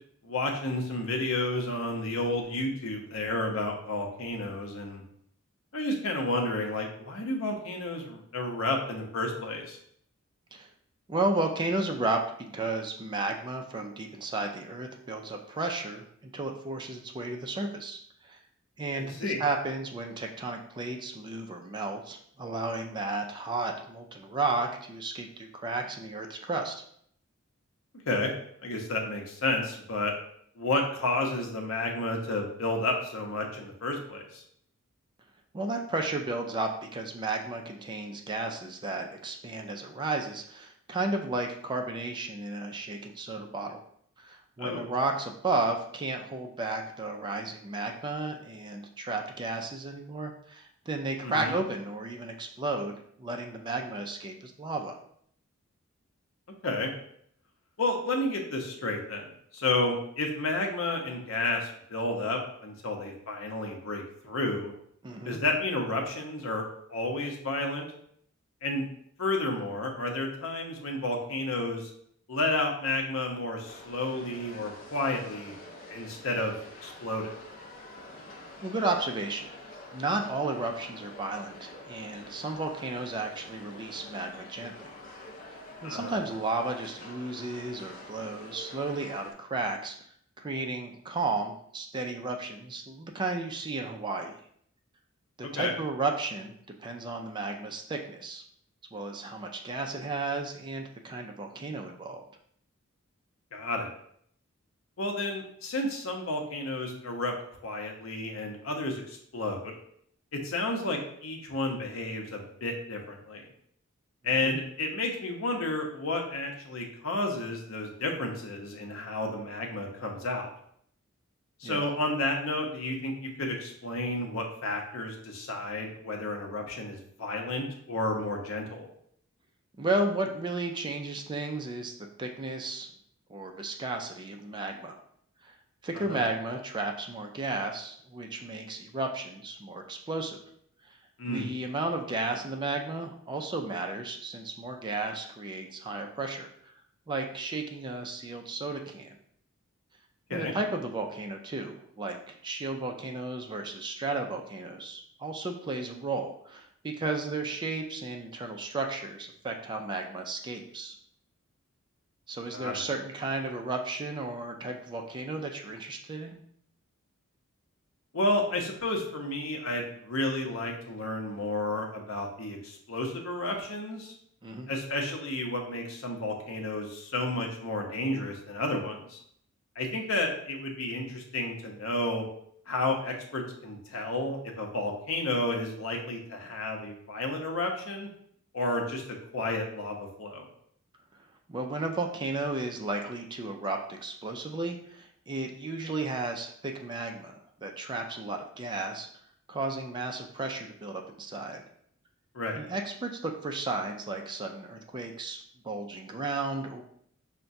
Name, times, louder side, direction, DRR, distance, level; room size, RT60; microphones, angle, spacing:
voice 1, 0.2-5.0 5.7-9.8 18.9-19.4 28.1-28.3 28.6-30.1 30.6-34.4 44.6-44.8 51.2-51.5 56.6-56.9 57.8-64.7 65.2-66.6 66.9-67.9 68.6-68.9 69.2-71.9 72.3-75.5 75.9-76.5 76.8-77.4 85.8-86.1 95.6-95.7 103.5-103.9 105.0-107.3 107.6-109.7 110.3-113.4 114.2-120.5 121.6-128.9 135.9-136.2 141.2-141.5 150.3-150.5 162.5-162.8 168.1-174.1 174.7-179.2 179.8-182.2 182.7-188.1 188.5-190.5 202.3-202.6, left 2 dB, 75° left, 2 dB, 0.8 m, -31 dB
voice 2, 11.1-12.2 12.5-18.4 18.8-26.8 35.5-43.8 44.2-55.0 65.0-65.4 78.2-78.3 78.6-84.9 85.5-90.0 90.4-94.4 95.4-98.4 98.9-102.2 114.4-114.6 121.6-121.8 129.8-131.9 132.2-132.9 133.3-135.0 135.4-135.6 135.8-140.4 140.9-141.0 141.3-146.5 147.1-149.2 150.3-160.9 162.3-166.4 174.4-174.7 191.5-199.1 199.5-201.6 202.6-205.4 205.6-206.8, right 2 dB, 20° right, 4 dB, 0.4 m, -33 dB
sound 1, 73.6-89.3, left 1 dB, 45° left, 0.6 m, -47 dB
5.7 x 2.2 x 2.6 m, 0.65 s
head